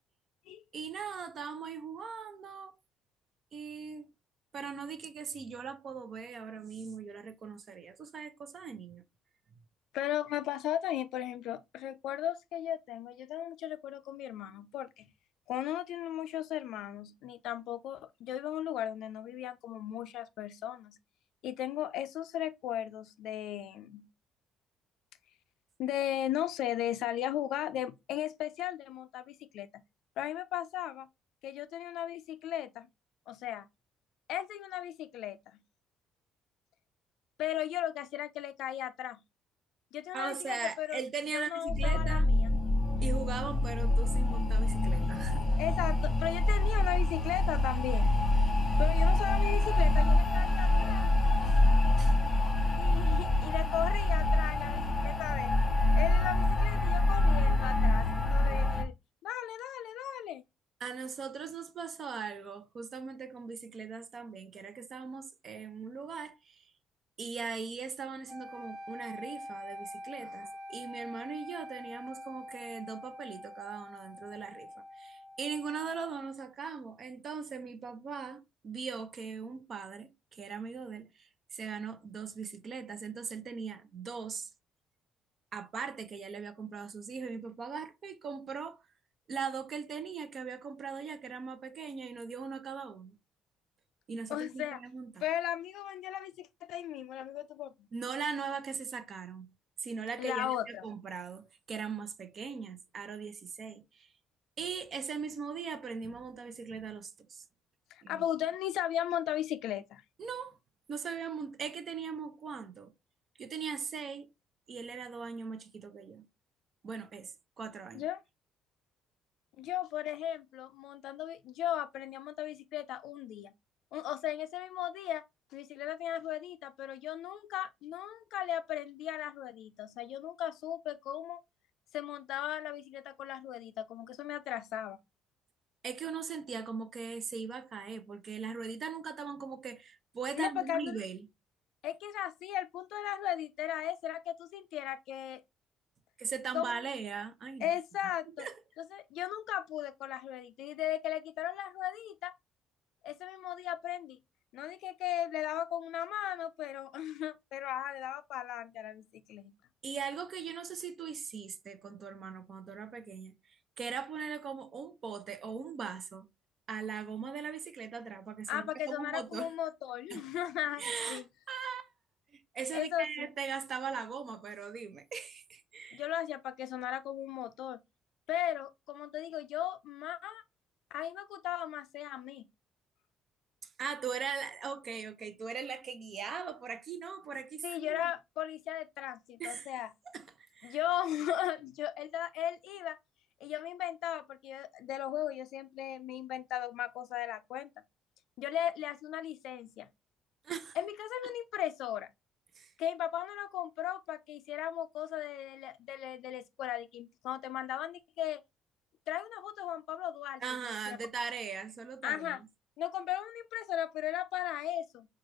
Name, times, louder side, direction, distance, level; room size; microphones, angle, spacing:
voice 1, 0.7-2.8 3.5-4.1 4.5-9.0 40.1-42.3 43.0-45.4 51.4-51.6 52.0-52.2 60.8-66.7 67.2-84.5 85.5-88.8 89.3-93.2 94.1-95.2 97.9-99.5 99.8-104.1 104.6-107.4 108.0-108.2 110.2-110.6 110.9-112.9 113.4-114.3 114.7-116.3 116.8-118.1 135.8-141.3 146.2-147.7 148.4-148.6 159.8-166.3 166.7-169.5 170.1-170.2 170.8-171.9 172.3-176.0 183.6-188.0 189.4-189.7 190.1-190.8 200.4-200.8 202.6-202.7 210.4-212.4, right 6 dB, 45° right, 0.6 m, -40 dB
voice 2, 9.9-15.1 15.5-21.0 21.4-24.1 25.8-29.8 30.2-31.1 31.4-32.9 33.3-33.7 34.3-35.6 37.4-39.2 39.9-41.0 41.3-42.5 45.6-48.1 48.8-51.1 52.8-55.5 55.9-58.9 59.2-60.4 94.3-94.8 95.2-97.7 100.2-100.8 107.9-110.0 117.9-118.2 119.6-123.5 123.9-125.2 125.5-131.4 131.9-135.0 140.3-141.0 141.8-145.4 146.5-146.8 147.6-148.5 148.9-152.3 153.0-154.2 154.5-159.5 168.5-171.2 172.7-173.3 175.9-177.8 178.3-180.4 180.9-182.4 187.6-189.9 190.6-193.0 193.4-197.7 198.4-199.9 200.8-202.1 202.8-208.4 209.1-211.0 212.0-212.4 212.8-215.1, left 12 dB, 80° left, 0.3 m, -36 dB
sound 1, 41.7-58.8, left 2 dB, 25° left, 1.1 m, -26 dB
sound 2, 68.3-76.4, left 1 dB, 30° right, 1.4 m, -46 dB
4.6 x 2.3 x 3.0 m
cardioid pair, 115°, 0 cm